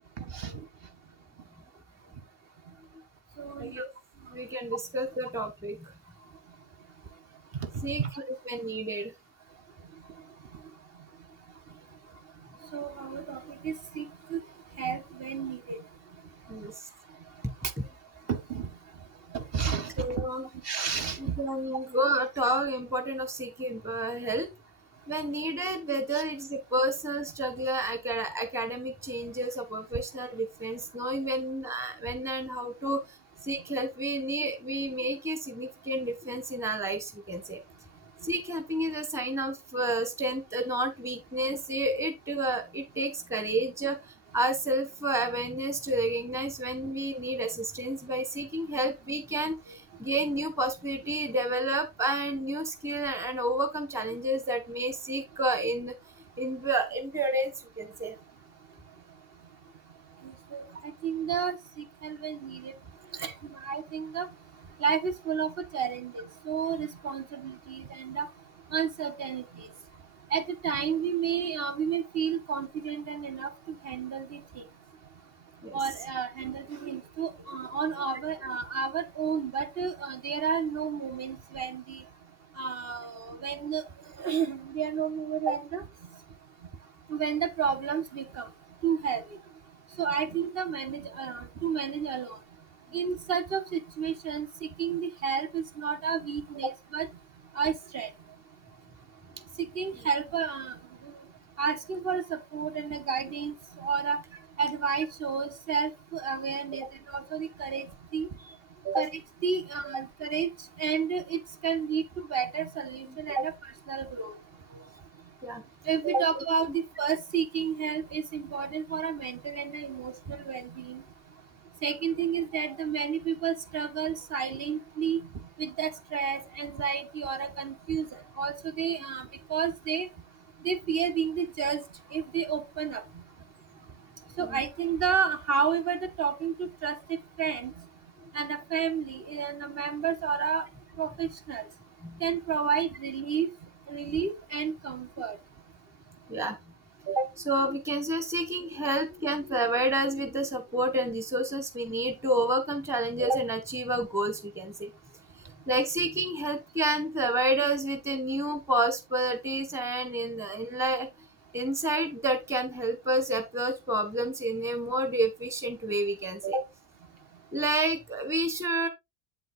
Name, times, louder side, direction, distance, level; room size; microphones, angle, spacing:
voice 1, 0.2-0.6 3.4-3.8 7.9-8.1 12.7-14.4 14.8-15.8 18.3-18.7 19.3-19.9 20.6-21.3 26.1-26.2 49.7-49.8 60.2-61.6 62.0-62.7 63.1-64.3 64.8-68.3 68.7-69.7 70.3-74.6 75.7-82.0 82.6-83.8 84.2-85.8 87.1-88.5 88.8-89.4 90.0-92.4 92.9-94.5 94.8-97.1 97.6-98.1 99.8-100.8 101.0-101.1 101.6-104.2 104.6-107.9 108.1-108.3 109.0-110.5 110.8-112.0 112.3-113.5 113.9-114.4 115.9-121.0 121.8-125.2 125.6-128.1 128.4-130.1 130.6-131.8 132.1-133.0 134.4-137.7 138.3-140.7 141.0-141.7 142.2-143.5 143.9-145.4, right 7 dB, 45° right, 1.8 m, -31 dB
voice 2, 4.3-5.9 7.8-8.0 8.5-9.1 16.5-16.8 20.0-20.5 21.2-24.5 25.1-33.2 33.4-37.6 38.2-44.0 44.3-55.9 56.4-58.1 75.6-75.8 99.3-99.4 108.8-109.0 109.9-110.0 113.1-113.5 115.4-115.6 116.0-116.2 134.5-134.6 142.0-142.2 144.1-144.2 146.3-146.6 147.1-154.9 155.7-161.1 161.5-166.6 167.5-168.9, right 1 dB, 10° right, 1.2 m, -30 dB
8.1 x 7.7 x 2.3 m
supercardioid pair, 120°, 35 cm